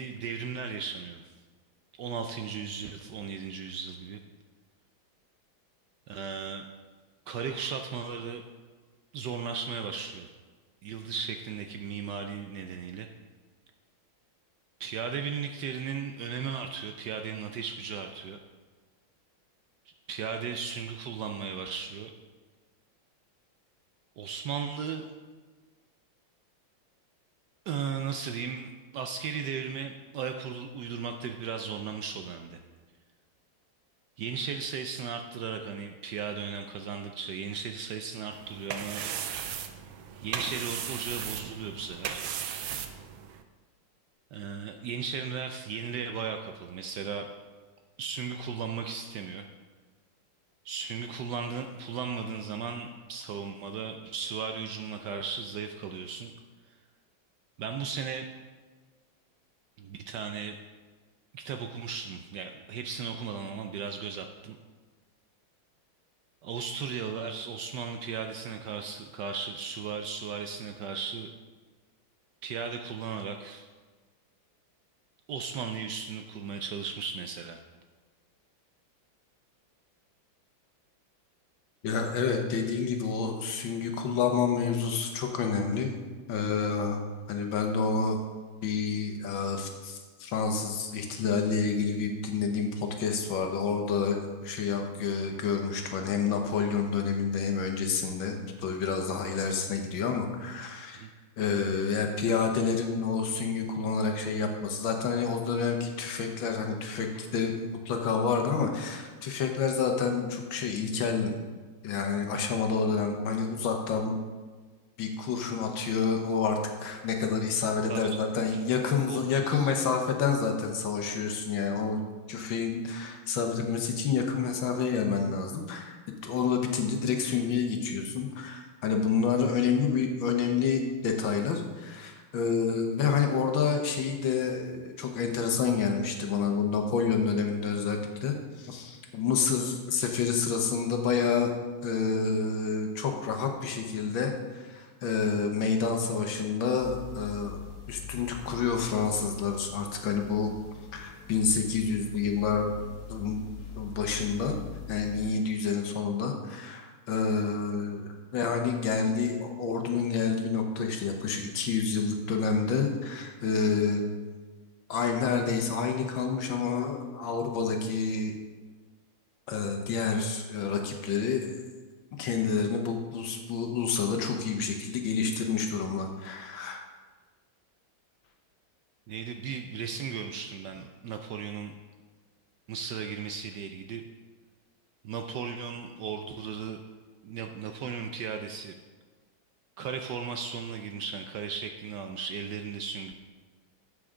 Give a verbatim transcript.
devrimler yaşanıyor. on altıncı yüzyıl, on yedinci yüzyıl gibi. Ee, kare kuşatmaları zorlaşmaya başlıyor. Yıldız şeklindeki mimari nedeniyle. Piyade binliklerinin önemi artıyor, piyadenin ateş gücü artıyor. Piyade süngü kullanmaya başlıyor. Osmanlı, ee, nasıl diyeyim, askeri devrime ayak uydurmakta biraz zorlanmış o dönemde. Yeniçeri sayısını arttırarak, hani piyade önem kazandıkça Yeniçeri sayısını arttırıyor ama Yeniçeri ocağı bozuluyor bu sefer. Ee, Yeniçeriler yenilere bayağı kapalı. Mesela süngü kullanmak istemiyor. Süngü kullandığın, kullanmadığın zaman savunmada süvari hücumuna karşı zayıf kalıyorsun. Ben bu sene bir tane kitap okumuştum. Yani hepsini okumadan ama biraz göz attım. Avusturyalılar Osmanlı piyadesine karşı, karşı süvari süvarisine karşı piyade kullanarak Osmanlı'ya üstünlük kurmaya çalışmış mesela. Ya evet, dediğin gibi o süngü kullanma mevzusu çok önemli. Ee, hani ben de onu bir e, Fransız ihtilaliyle ilgili bir dinlediğim podcast vardı. Orada şey yap, gö- görmüştüm. Hani hem Napolyon döneminde hem öncesinde, tabii biraz daha ilerisine gidiyor ama e, yani piyadelerin o süngü kullanarak şey yapması. Zaten hani o dönemki tüfekler, hani tüfekleri mutlaka vardı ama tüfekler zaten çok şey ilkel, yani aşamada o dönem hani uzaktan bir kurşun atıyor, o artık ne kadar isabet eder, Tabii. zaten yakın yakın mesafeden zaten savaşıyorsun, yani o tüfeğin isabet etmesi için yakın mesafeye gelmen lazım. E, Orada bitince direkt süngüye geçiyorsun. Hani bunlar önemli bir önemli detaylar. Ee, ve hani orada şeyi de çok enteresan gelmişti bana, bu Napolyon döneminde özellikle. Mısır seferi sırasında bayağı e, çok rahat bir şekilde e, meydan savaşında e, üstünlük kuruyor Fransızlar. Artık hani bu bin sekiz yüzlü yılların başında, yani bin yedi yüzlerin sonunda e, ve hani geldi, ordunun geldiği nokta işte yaklaşık iki yüz yıllık dönemde e, aynı, neredeyse aynı kalmış ama Avrupa'daki e, diğer e, rakipleri kendilerini bu, bu, bu, bu sırada çok iyi bir şekilde geliştirmiş durumda. Neydi? Bir resim görmüştüm ben Napolyon'un Mısır'a girmesiyle ilgili. Napolyon orduları, Na- Napolyon piyadesi kare formasyonuna girmiş, yani kare şeklini almış, ellerinde süngü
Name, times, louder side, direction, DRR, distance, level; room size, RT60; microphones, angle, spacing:
voice 1, 0.0-1.3 2.0-4.2 6.1-6.6 7.3-8.4 9.1-10.3 10.8-13.1 14.8-18.4 20.1-22.1 24.2-25.1 27.7-32.6 34.2-39.0 40.2-42.2 44.3-47.3 48.0-49.4 50.6-56.3 57.6-58.3 59.8-60.6 61.3-64.6 66.4-71.3 72.4-73.7 75.3-77.6 101.0-101.1 117.9-118.6 119.1-119.7 179.1-181.7 182.7-184.0 185.0-186.8 187.2-188.8 189.8-193.2, right 6 dB, 70° right, 6 dB, 1.0 m, -36 dB
sound 1, 38.3-43.4, right 9 dB, 90° right, 1.5 m, -36 dB
voice 2, 81.8-85.9 86.3-87.0 87.3-88.2 88.6-101.1 101.4-111.3 111.8-114.2 115.0-122.0 122.3-126.0 126.2-141.5 141.8-147.6 147.9-150.5 150.9-152.7 153.1-153.4 153.8-154.6 154.9-164.1 164.9-168.4 169.5-171.5 172.2-176.8, left 5 dB, 70° left, 4 dB, 1.8 m, -29 dB
sound 2, 146.8-155.3, left 8 dB, 50° left, 1.8 m, -44 dB
11.0 x 7.6 x 3.8 m, 1.4 s
omnidirectional pair, 2.2 m